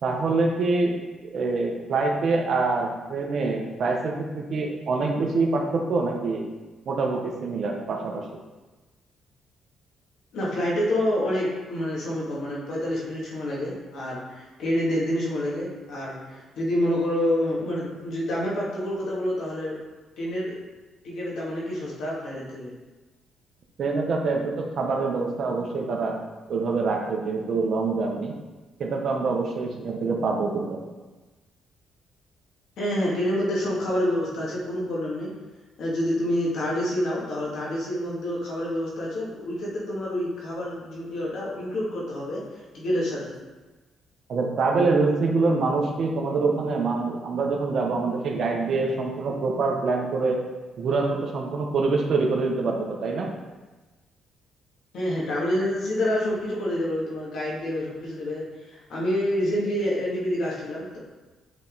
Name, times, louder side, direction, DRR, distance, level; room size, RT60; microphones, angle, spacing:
voice 1, 0.0-6.5 6.9-8.3 23.8-26.2 26.5-28.3 28.8-30.8 44.3-50.5 50.8-53.3, right 3 dB, 60° right, 1 dB, 1.0 m, -25 dB
voice 2, 10.3-19.8 20.2-20.6 21.0-22.7 32.8-35.3 35.8-42.4 42.7-43.3 54.9-61.0, left 1 dB, 75° left, -5 dB, 2.4 m, -27 dB
8.0 x 4.4 x 4.0 m, 1.2 s
cardioid pair, 90°, 0 cm